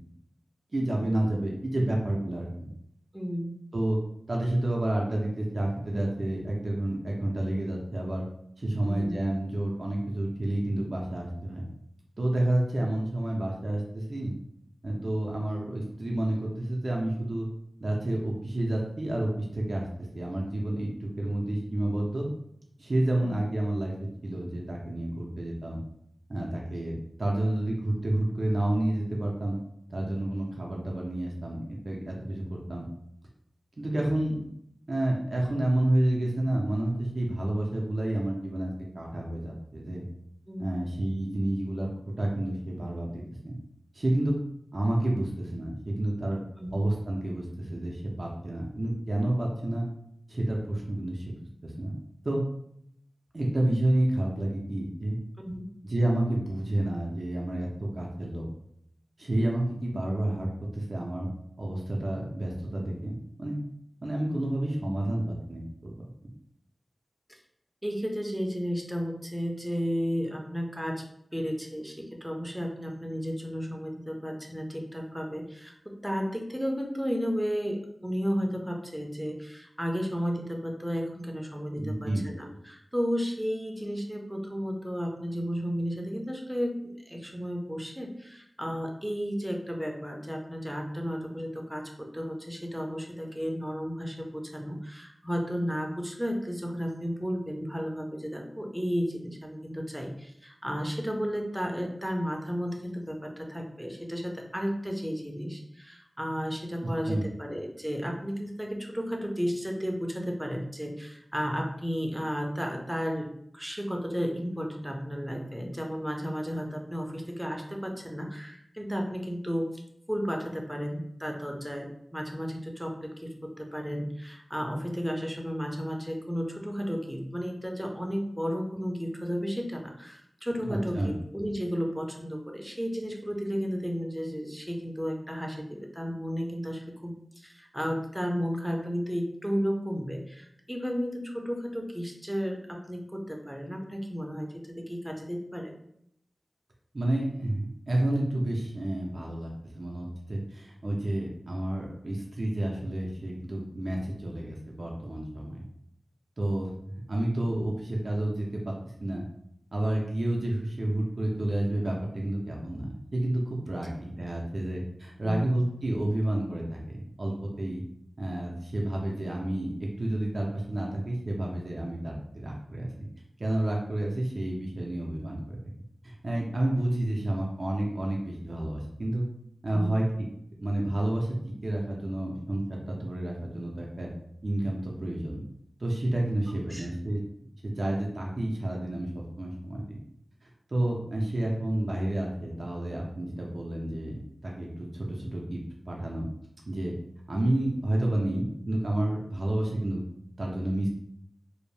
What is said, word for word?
কে যাবে না যাবে এই যে ব্যাপারগুলা আরকি। হুম। তো তাদের সাথেও আবার আড্ডা দিতে, চা খেতে যাচ্ছে এক দেড় ঘন এক ঘন্টা লেগে যাচ্ছে। আবার সে সময় হুম। জ্যাম, জোট অনেক কিছু ঠেলেই কিন্তু বাসায় আসতে হয়। তো দেখা যাচ্ছে এমন সময় বাসায় আসতেছি, অ্যা তো আমার স্ত্রী মনে করতেছে যে আমি শুধু যাচ্ছে অফিসে যাচ্ছি আর অফিস থেকে আসতেছি। আমার জীবন এইটুকের মধ্যেই সীমাবদ্ধ। সে যেমন আগে আমার লাইফে ছিল যে তাকে নিয়ে ঘুরতে যেতাম। আ তাকে তার জন্য যদি ঘুরতে হুট করে নাও নিয়ে যেতে পারতাম, তার জন্য কোনো খাবার-দাবার নিয়ে আসতাম। এতে এত কিছু করতাম। কিন্তু কি এখন অ্যা এখন এমন হয়ে গেছে না, মনে হচ্ছে সেই ভালোবাসাগুলাই আমার জীবনে আজকে কাঁটা হয়ে যাচ্ছে যে, অ্যা হুম। সেই জিনিসগুলার খোঁটা কিন্তু সে বারবার দিতেছে। সে কিন্তু আমাকে বুঝতেছে না। সে কিন্তু তার হুম। অবস্থানকে বুঝতেছে যে সে পাচ্ছে না। কিন্তু কেন পাচ্ছে না সেটার প্রশ্ন কিন্তু সে বুঝতেছে না। তো একটা বিষয় নিয়ে খারাপ লাগে কি যে, হুম। যে আমাকে বুঝে না, যে আমার এত কাছের লোক, সেই আমাকে কি বারবার হার্ট করতেছে আমার অবস্থাটা, ব্যস্ততা দেখে। মানে, মানে আমি কোনোভাবেই সমাধান পাচ্ছি না কি করব এখন? এই ক্ষেত্রে যে জিনিসটা হচ্ছে যে আপনার কাজ বেড়েছে, সেক্ষেত্রে অবশ্যই আপনি আপনার নিজের জন্য সময় দিতে পারছেন না ঠিকঠাকভাবে। তো তার দিক থেকেও কিন্তু in a way উনিও হয়তো ভাবছে যে আগে সময় দিতে পারতো, এখন কেন সময় দিতে জি, পারছে না। তো সেই জিনিস নিয়ে প্রথমত আপনার জীবনসঙ্গিনীর সাথে কিন্তু আসলে একসময় বসে আ এই যে একটা ব্যাপার যে আপনার যে আট টা নয় টা পর্যন্ত কাজ করতে হচ্ছে, সেটা অবশ্যই তাকে নরম ভাষায় বোঝানো। হয়তো না বুঝলেও at least যখন আপনি বলবেন ভালোভাবে যে, "দেখো এই, এই জিনিস আমি কিন্তু চাই।" আ সেটা বললে তা এ তার মাথার মধ্যে কিন্তু ব্যাপারটা থাকবে। সেটার সাথে আরেকটা যে জিনিস আ সেটা করা আচ্ছা, যেতে পারে যে, আপনি কিন্তু তাকে ছোটখাটো জেস্চার দিয়ে বোঝাতে পারেন যে, আ আপনি আ তা তার সে কতটা ইম্পোর্টেন্ট আপনার লাইফে। যেমন মাঝে, মাঝে হয়তো আপনি অফিস থেকে আসতে পারছেন না। কিন্তু আপনি কিন্তু ফুল পাঠাতে পারেন তার দরজায়। মাঝে, মাঝে একটু চকোলেট গিফট করতে পারেন। আ অফিস থেকে আসার সময় মাঝে, মাঝে কোনো ছোটখাটো গিফট মানে এটা যে অনেক বড় কোনো গিফট হতে হবে সেটা না। ছোটখাটো আচ্ছা, গিফট উনি যেগুলো পছন্দ করে সেই জিনিসগুলো দিলে কিন্তু দেখবেন যে, যে সে কিন্তু একটা হাসি দিবে। তার মনে কিন্তু আসলে খুব আ তার মন খারাপটা কিন্তু একটু হলেও কমবে। এভাবে কিন্তু ছোটখাটো গেস্চার আপনি করতে পারেন। আপনার কি মনে হয় যে এটাতে কি কাজে দিতে পারে? মানে এহ এখন একটু বেশ অ্যা ভালো লাগতেছে। মনে হচ্ছে যে, ওই যে আমার স্ত্রী যে আসলে সে কিন্তু ম্যাচে চলে গেছে বর্তমান সময়ে। তো আমি তো অফিসের কাজেও যেতে পারতেছি না। আবার গিয়েও যে সে হুট করে চলে আসবে ব্যাপারটা কিন্তু কেমন না। সে কিন্তু খুব রাগী। দেখা যাচ্ছে যে হুম, রাগী বলতে কি অভিমান করে থাকে। অল্পতেই অ্যা সে ভাবে যে আমি একটু যদি তার পাশে না থাকি সে ভাবে যে আমি তার প্রতি রাগ করে আছি। কেন রাগ করে আছি সেই বিষয় নিয়ে অভিমান করে থাকে। অ্যা আমি বুঝি যে সে আমাকে অনেক, অনেক বেশি ভালোবাসে। কিন্তু অ্যা হুম, হয় কি মানে ভালোবাসা টিকিয়ে রাখার জন্য সংসারটা ধরে রাখার জন্য তো একটা ইনকাম তো প্রয়োজন। তো সেটা কিন্তু সে পায় না। অবশ্যই। সে সে চায় যে তাকেই সারাদিন আমি সবসময় সময় দিই। তো অ্যা সে এখন বাইরে আছে। তাহলে আপনি যেটা বললেন যে, তাকে একটু ছোট, ছোট গিফট পাঠানো। যে আমি হয়তোবা নেই, কিন্তু আমার ভালোবাসা কিন্তু তার জন্য মিস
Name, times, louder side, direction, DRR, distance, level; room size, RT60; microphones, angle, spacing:
voice 1, 0.7-2.5 3.7-4.0 4.3-8.2 8.6-11.7 12.2-14.3 14.8-17.5 17.8-19.9 20.1-22.3 22.8-25.8 26.3-29.6 29.9-32.9 33.8-34.4 34.9-40.0 40.6-43.6 43.9-44.4 44.7-46.4 46.7-49.9 50.3-51.3 51.6-52.0 52.2-52.4 53.3-55.2 55.9-58.5 59.2-61.3 61.6-63.6 64.0-65.2 65.5-66.1 81.8-82.3 106.8-107.2 130.6-131.1 146.9-155.6 156.4-158.7 159.0-159.2 159.7-167.8 168.2-173.1 173.4-175.6 176.0-179.3 179.6-180.3 180.6-181.4 181.6-184.1 184.4-185.4 185.8-187.2 187.6-190.0 190.7-195.6 195.9-196.3 196.7-196.9 197.3-200.0 200.4-200.9, right 1 dB, 65° right, -2 dB, 0.5 m, -30 dB
voice 2, 3.1-3.5 8.8-9.2 23.2-23.4 40.5-40.8 46.6-46.8 55.4-55.7 65.0-65.3 67.3-67.4 67.8-71.0 71.3-119.7 120.1-145.7 165.2-165.5 179.7-180.0 186.7-186.9, equal, 5° right, 1 dB, 0.6 m, -33 dB
2.6 x 2.0 x 3.2 m, 0.72 s
cardioid pair, 40°, 0 cm